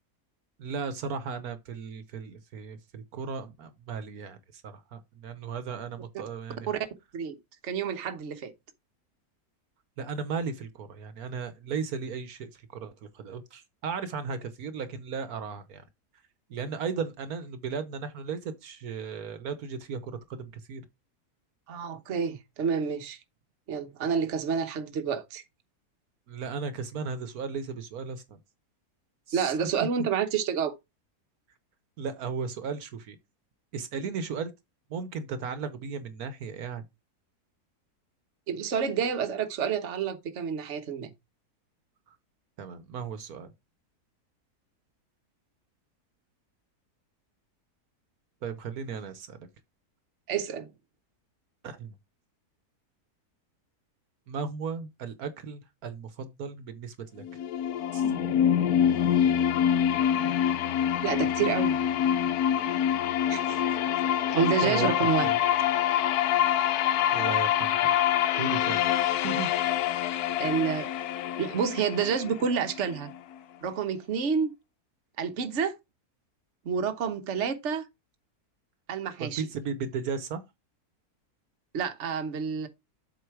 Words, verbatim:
لا صراحة أنا في ال في ال في في الكرة مالي يعني صراحة، لأنه هذا أنا مط يعني. وريال مدريد كان يوم الأحد اللي فات. لا أنا مالي في الكرة، يعني أنا ليس لي أي شيء في كرة القدم. أعرف عنها كثير لكن لا أراها يعني. لأن أيضا أنا بلادنا نحن ليست ش- لا توجد فيها كرة قدم كثير. اه اوكي تمام ماشي. يلا انا اللي كسبانه لحد دلوقتي. لا أنا كسبان، هذا سؤال ليس بسؤال أصلا. لا ده سؤال وانت ما عرفتش تجاوب. لا هو سؤال، شوفي، اسأليني سؤال ممكن تتعلق بي من ناحية يعني. يبقى السؤال الجاي ابقى اسالك سؤال يتعلق بك من ناحيه ما. تمام، ما هو السؤال؟ طيب خليني أنا أسألك. اسال. ما هو الأكل المفضل بالنسبة لك؟ لا ده كتير قوي. الله الدجاج رقم يرحمها. واحد. الله يرحمها. قولي فعلا. ال- بص هي الدجاج بكل اشكالها. رقم اتنين البيتزا. ورقم ثلاثة المحاشي. والبيتزا بال- بالدجاج صح؟ لا آه، بال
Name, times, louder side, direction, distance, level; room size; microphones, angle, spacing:
voice 1, 0.6-6.7 10.0-15.8 16.5-20.8 26.3-28.2 29.3-29.7 32.0-33.2 33.7-34.5 34.9-36.8 42.6-43.5 48.4-49.4 51.6-51.9 54.3-57.2 57.9-58.3 64.3-64.9 65.2-65.4 67.1-67.8 68.3-68.9 69.2-69.5 79.2-80.4, right 5 dB, 70° right, 1.4 m, -36 dB
voice 2, 7.6-8.5 21.7-23.2 23.7-25.4 29.3-30.7 38.5-41.1 50.3-50.7 61.0-61.8 63.3-63.8 64.3-65.3 70.4-70.9 71.4-73.1 73.6-74.5 75.2-75.7 76.6-77.8 78.9-79.4 81.7-82.7, right 6 dB, 50° right, 1.3 m, -29 dB
sound 1, 57.2-73.2, left 10 dB, 80° left, 1.2 m, -26 dB
7.8 x 4.7 x 4.7 m
omnidirectional pair, 1.6 m